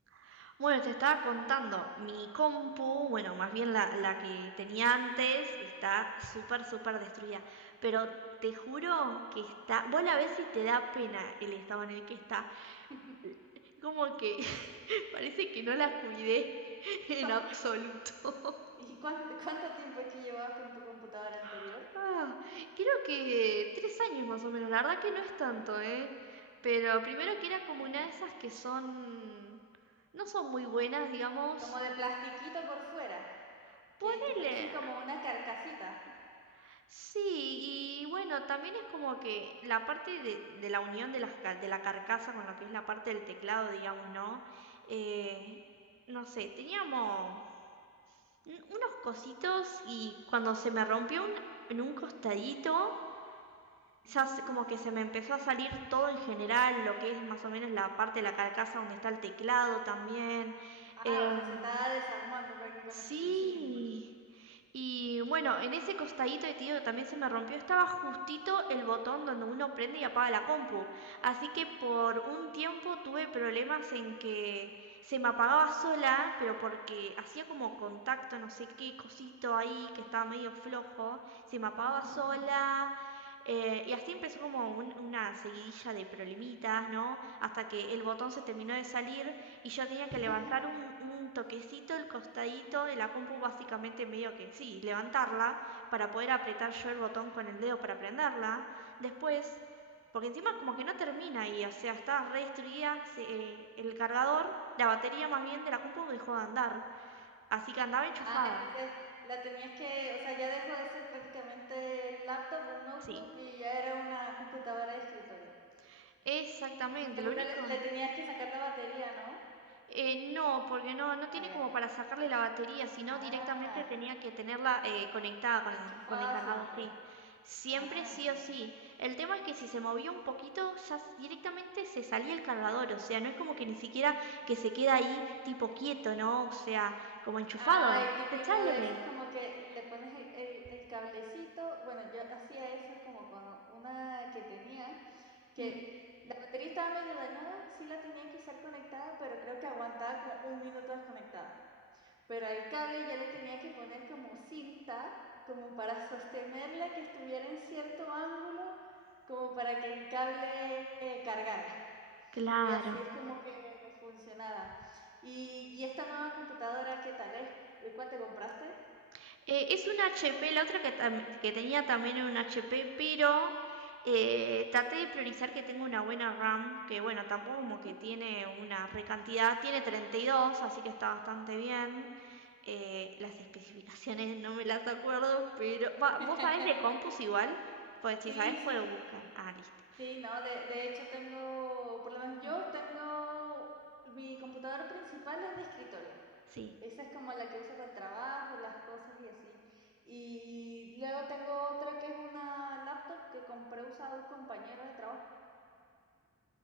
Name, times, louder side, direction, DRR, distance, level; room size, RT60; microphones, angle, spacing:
voice 1, 0.1-12.9 13.2-13.3 13.8-16.5 16.8-18.0 18.2-18.5 21.4-29.6 30.1-31.7 34.0-34.8 36.6-45.6 46.1-47.4 48.5-51.4 51.7-53.0 54.1-61.7 62.9-64.1 64.4-74.7 75.0-98.6 99.0-99.5 100.1-107.2 107.5-108.6 113.1-113.3 115.9-117.8 119.9-138.0 138.5-139.0 145.6-145.7 162.3-163.0 169.1-187.7 188.0-189.7 196.5-196.7, right 6 dB, 65° right, 10 dB, 0.4 m, -35 dB
voice 2, 18.8-21.9 27.8-28.0 31.6-33.4 34.0-36.0 54.0-54.5 61.0-63.7 81.7-82.4 90.1-90.5 108.3-108.9 109.2-115.5 116.9-119.4 121.3-121.6 123.1-123.8 125.7-125.8 126.1-126.8 127.7-128.4 137.5-145.8 146.2-151.5 151.9-155.1 155.5-158.7 159.3-161.8 162.6-167.5 167.8-168.8 177.5-177.9 186.2-186.7 188.3-188.8 190.0-193.7 194.0-196.2 196.8-205.2, right 2 dB, 20° right, 1 dB, 0.7 m, -42 dB
8.4 x 8.3 x 3.0 m, 2.3 s
head